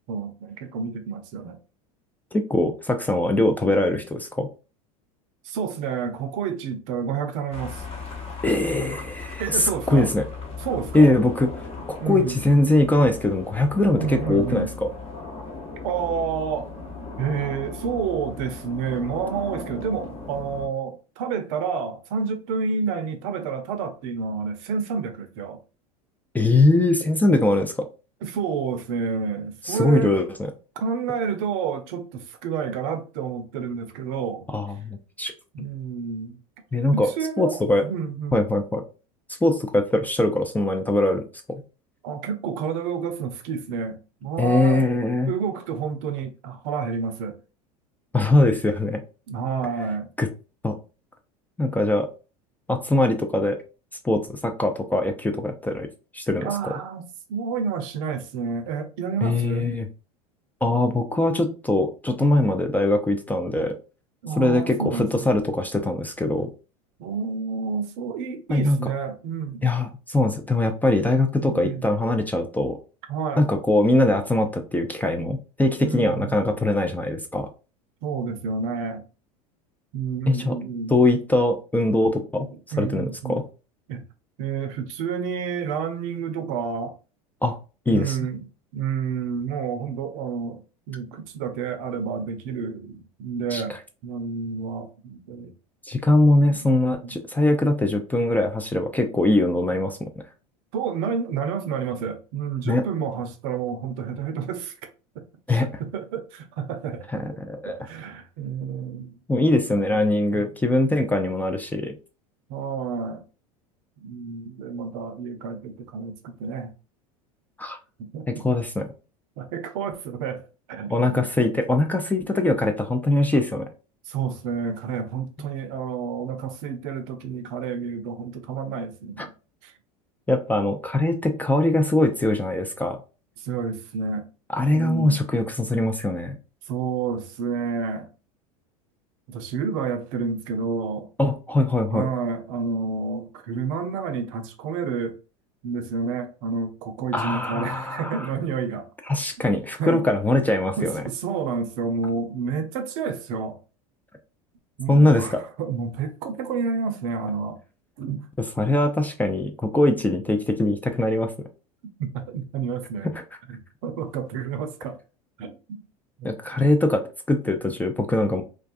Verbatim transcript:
そうですね。結構見てきますよね。結構、サクさんは量食べられる人ですか？そうですね。ココイチ行ったらごひゃく頼みます。ええー、え、すっそうですか？ごいですね。そうですか？ええ僕、ココイチうん。全然行かないですけども、ごひゃくグラムっうんうて結構多くないですか？んうん。ああ、えー、そうですね。まあまあ多いですけど、でも、あのー食べたら、さんじゅっぷん以内に食べたらタダっていうのはあれ、せんさんびゃくですよ。ええー、せんさんびゃくもあるんですか？そうですね。そすごいれ量ですね。考えると、ちょっと少ないかなって思ってるんですけど、ああ、う確かん、に。え、なんか、うちスポーツとかや、も、うんうはいん。はいはい。スポーツとかやってらっしゃるからそんなに食べられるんですか？あ、結構体を動かすの好きですね。まえあ、え動くと本当に腹減ります。ー、そうですよね。はぐっと。なんかじゃあ、集まりとかでスポーツ、サッカーとか野球とかやったりしてるい。んですか？ああ、そういうのはしないですね。え、やりえます？えーああ、僕はちょっと、ちょっと前まで大学行ってたんで、それでああー、結構フットそうなんですね。サルとかしてたんですけど、おー、そう、いい、いいですね。はいなんか、うん。いや、そうなんですよ。でもやっぱり大学とか一旦うん。離れちゃうと、なんはかこうみんなで集まったっていう機会も定期い。う的にはなかん。なか取れないじゃないですか。そうですよね。うんうえ、じゃあ、んどういった運動とかうん。うされてるんですか？んうんうん。え、えー普通にランニングとか、あ、いいですね。うん、うん、もう本当、あの、靴だけあればできるんで、確かに。ランニングは、本当に。時間もね、そんな、じゅ最悪だってじゅっぷんぐらい走れば結構いい運動になりますもんね。と、なり、なります、なります。うん、10ね。分も走ったらもう本当ヘトヘトです。ね。はい。へーうん、もういいですよね、ランニング。気分転換にもなるし。はい。うん、で、また家帰ってきてカレー作ってね。最高ですね。最高ですよね。お腹空いて、お腹空いた時のカレーって本当に美味しいですよね。そうですね。カレー、本当に、あの、お腹空いてる時にカレー見ると本当たまんないですね。やっぱあの、カレーって香りがすごい強いじゃないですか。強いですね。あれがもううん。食欲そそりますよね。そうですね。私、ウーバーやってるんですけど、あ、はいはいはい。はい、あの、車の中に立ち込めるんですよね。あの、ココイチのカレーのあ匂いが。ー、確かに袋から漏れちゃいますよそ、ね。そうなんですよ。もう、めっちゃ強いですよ。そんなもですか？う、もうペッコペコになりますね、あれは。それは確かにココイチに定期的に行きたくなりますね。な、なりますね。分かってくれますか？いやカレーとかって作ってる途中、僕なんかも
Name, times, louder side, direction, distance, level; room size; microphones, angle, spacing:
voice 1, 0.1-1.6 5.4-7.9 9.4-10.1 10.6-11.2 12.0-12.4 14.0-14.7 15.8-16.7 17.2-25.6 28.2-30.1 30.8-34.5 35.5-36.4 36.9-38.4 42.0-44.9 45.3-47.4 49.3-50.1 56.4-59.7 64.2-65.3 67.0-69.7 71.4-71.9 73.1-73.5 75.8-76.4 78.0-79.0 79.9-80.9 82.4-83.4 83.9-84.0 84.4-86.9 87.9-88.5 88.7-93.8 94.0-95.5 96.4-96.6 97.0-97.1 100.7-104.7 105.2-110.0 110.3-110.5 112.5-113.2 114.0-116.7 118.0-118.4 119.4-120.4 120.7-121.3 124.1-129.3 129.6-129.7 133.4-134.2 134.7-135.2 136.7-138.1 139.3-141.1 141.9-145.2 145.6-148.9 149.8-150.0 150.8-153.6 154.8-157.6 158.0-158.3 162.0-163.1 163.5-165.0 165.4-165.8 166.2-166.3, right 6 dB, 60° right, 0.6 m, -29 dB
voice 2, 2.3-4.5 8.4-10.3 10.9-11.5 11.9-14.7 26.3-27.9 29.7-30.3 34.5-35.3 36.7-37.1 37.4-37.8 38.3-38.8 39.3-41.6 44.4-45.3 48.1-49.0 50.2-50.3 50.6-50.8 51.6-52.1 52.7-53.6 54.0-55.9 56.1-56.5 59.2-59.9 60.6-63.8 64.4-66.5 68.5-68.8 69.6-72.8 73.4-77.5 80.3-80.5 80.9-82.5 82.8-83.4 87.4-87.6 87.9-88.2 93.5-93.8 95.8-100.0 102.7-102.8 105.5-105.7 107.1-107.9 109.3-111.9 117.6-117.8 118.3-118.8 120.9-123.7 130.3-133.0 134.5-136.4 141.2-142.1 147.1-148.3 149.1-151.0 154.9-155.4 158.4-161.3 163.1-163.2 166.2-168.4, left 2 dB, 10° left, 0.4 m, -22 dB
sound 1, 7.5-20.7, left 3 dB, 30° left, 0.8 m, -37 dB
2.4 x 2.2 x 2.5 m
hypercardioid pair, 85°, 19 cm